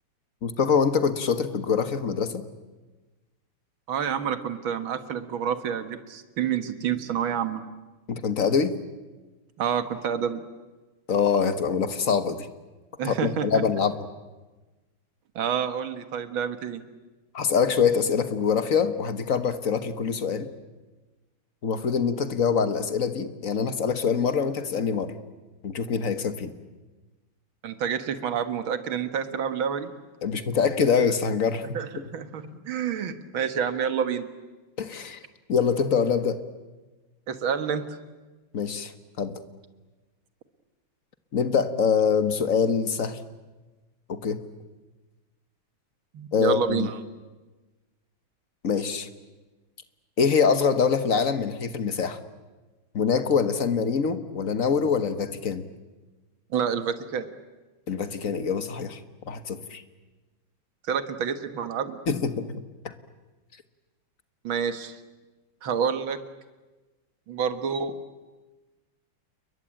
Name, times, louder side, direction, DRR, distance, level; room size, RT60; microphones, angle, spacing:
voice 1, 0.4-2.4 8.1-8.8 11.1-12.5 13.0-14.0 17.3-20.5 21.6-25.1 25.6-26.5 30.2-32.1 34.8-35.2 35.5-36.4 38.5-38.9 39.2-39.3 41.3-43.2 44.1-44.4 46.3-46.9 48.6-49.1 50.2-52.2 52.9-55.6 57.9-59.0 59.3-59.8 62.1-62.5 62.8-62.9, left 6 dB, 45° left, 11 dB, 1.5 m, -24 dB
voice 2, 3.9-7.6 9.6-10.4 13.0-13.6 15.4-16.8 27.6-29.9 31.7-34.3 37.3-38.0 46.1-47.0 56.5-57.3 60.9-62.0 64.4-65.0 65.6-66.2 67.3-67.9, right 7 dB, 85° right, 10 dB, 2.3 m, -28 dB
29.0 x 22.5 x 8.9 m, 1.2 s
omnidirectional pair, 2.2 m